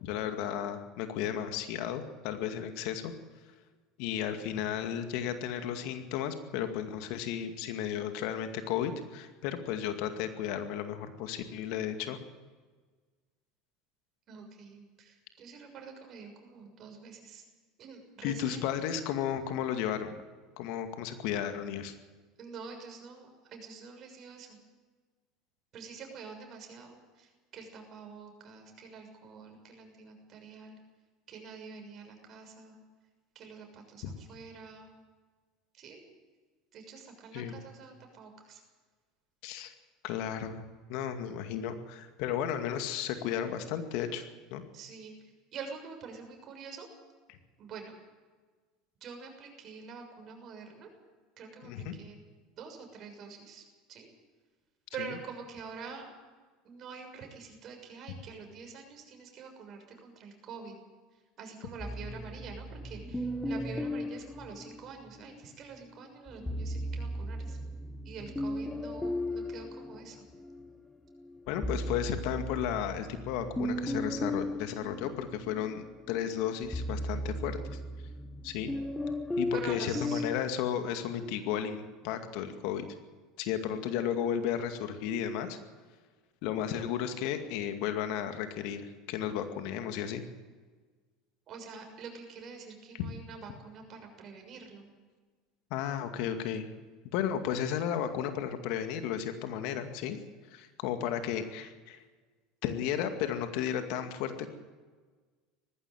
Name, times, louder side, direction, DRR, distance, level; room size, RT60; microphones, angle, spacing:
voice 1, 0.0-3.1 4.0-12.2 18.2-20.2 20.6-21.9 34.0-34.1 37.3-37.6 39.4-39.7 40.0-40.6 40.9-44.6 51.6-51.9 55.0-55.1 71.5-77.6 78.4-78.7 79.4-82.9 83.4-85.6 86.4-90.2 95.7-96.6 97.1-100.2 100.5-102.0 102.6-104.5, left 9 dB, 65° left, 7 dB, 2.2 m, -34 dB
voice 2, 14.3-17.4 17.8-18.7 22.4-24.6 25.7-30.8 31.3-32.8 33.3-34.9 35.7-36.0 36.7-38.6 44.7-46.9 47.6-47.9 49.0-50.9 51.4-52.2 52.6-54.1 54.9-56.1 56.6-60.8 61.4-67.6 68.0-70.2 79.5-80.2 91.5-94.9, right 5 dB, 45° right, 4 dB, 6.6 m, -46 dB
sound 1, 61.8-65.3 66.3-70.7 71.1-80.4, left 1 dB, 10° left, 1.8 m, -36 dB
19.0 x 15.0 x 9.4 m, 1.4 s
hypercardioid pair, 75°, 0 cm